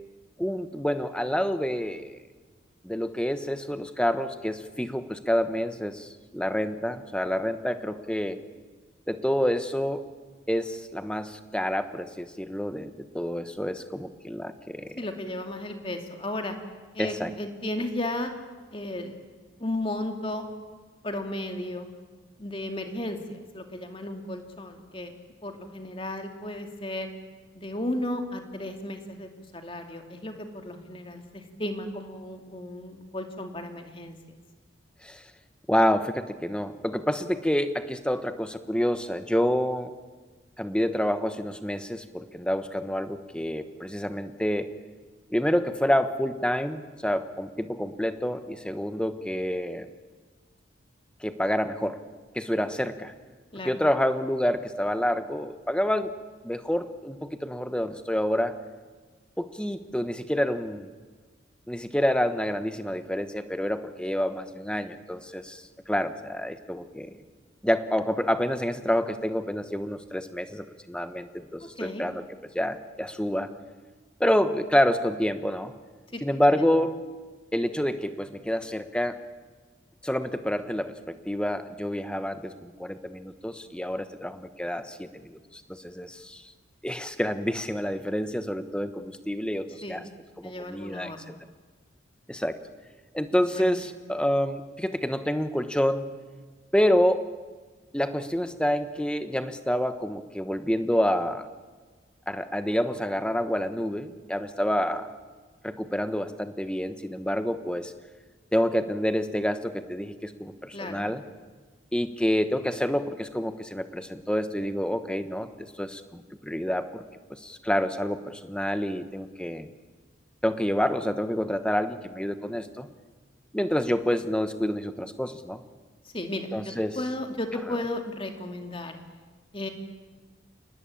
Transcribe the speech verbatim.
Un bueno, al lado de de lo que es eso de los carros, que es fijo, pues cada mes es la renta. O sea, la renta creo que de todo eso es la más cara, por así decirlo, de de todo eso, es como que la Sí, lo que que lleva más el peso. Ahora, eh, exacto. eh, ¿tienes ya, eh, un monto promedio de emergencias, lo que llaman un colchón, que por lo general puede ser de uno a tres meses de tu salario? Es lo que por lo general se estima como un un colchón para emergencias. Wow, fíjate que no. Lo que pasa es de que aquí está otra cosa curiosa. Yo cambié de trabajo hace unos meses porque andaba buscando algo que precisamente, primero que fuera full time, o sea, con tiempo completo, y segundo que, que pagara mejor, que estuviera cerca. Porque yo Claro. trabajaba en un lugar que estaba largo, pagaban mejor, un poquito mejor de donde estoy ahora, poquito, ni siquiera era un, ni siquiera era una grandísima diferencia, pero era porque llevaba más de un año. Entonces, claro, o sea, es como que ya a- apenas en ese trabajo que tengo, apenas llevo unos tres meses aproximadamente, entonces estoy Okey. esperando que pues ya, ya suba. Pero eh, claro, es con tiempo, ¿no? Sí, Sin te entiendo. embargo, el hecho de que pues me queda cerca, solamente para darte la perspectiva, yo viajaba antes como cuarenta minutos y ahora este trabajo me queda siete minutos. Entonces es, es grandísima la diferencia, sobre todo en combustible y otros gastos Sí, te como lleva algún comida, ahorro. etcétera. Exacto. Entonces, am, fíjate que no tengo un colchón, pero la cuestión está en que ya me estaba como que volviendo a, a, a, digamos, agarrar agua a la nube, ya me estaba recuperando bastante bien. Sin embargo, pues tengo que atender este gasto que te dije que es como Claro. personal y que tengo que hacerlo porque es como que se me presentó esto y digo, ok, no, esto es como que prioridad porque pues claro, es algo personal y tengo que, tengo que llevarlo, o sea, tengo que contratar a alguien que me ayude con esto, mientras yo pues no descuido mis otras cosas, ¿no? Sí, mira, yo te Entonces, puedo yo te ajá, puedo recomendar, eh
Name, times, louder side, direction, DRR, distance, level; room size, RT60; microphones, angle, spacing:
voice 1, 0.4-2.2 2.8-8.4 9.1-10.1 10.5-15.0 17.0-17.3 35.0-35.2 35.7-39.9 40.6-44.7 45.3-49.9 51.2-52.0 52.3-53.1 53.6-56.1 56.4-58.5 59.4-60.9 61.7-67.2 67.6-72.2 72.5-73.5 74.2-75.7 76.2-77.0 77.5-79.2 80.0-86.4 86.8-90.0 90.4-91.3 92.3-92.6 93.1-96.1 96.7-97.2 97.9-101.5 102.3-105.1 105.6-107.9 108.5-111.2 111.9-117.0 117.3-119.7 120.4-122.9 123.5-125.6 126.5-127.0, equal, 5° left, 10 dB, 1.2 m, -28 dB
voice 2, 15.0-16.6 16.9-18.3 18.7-19.2 19.6-20.5 21.0-21.9 22.4-25.1 25.4-27.1 27.5-34.4 53.5-53.7 71.8-72.0 76.1-76.2 76.5-76.6 89.8-90.0 90.4-91.3 93.5-93.9 110.7-111.0 126.0-129.0 129.5-129.7, left 1 dB, 25° left, 5 dB, 2.5 m, -34 dB
28.5 x 19.0 x 8.8 m, 1.4 s
head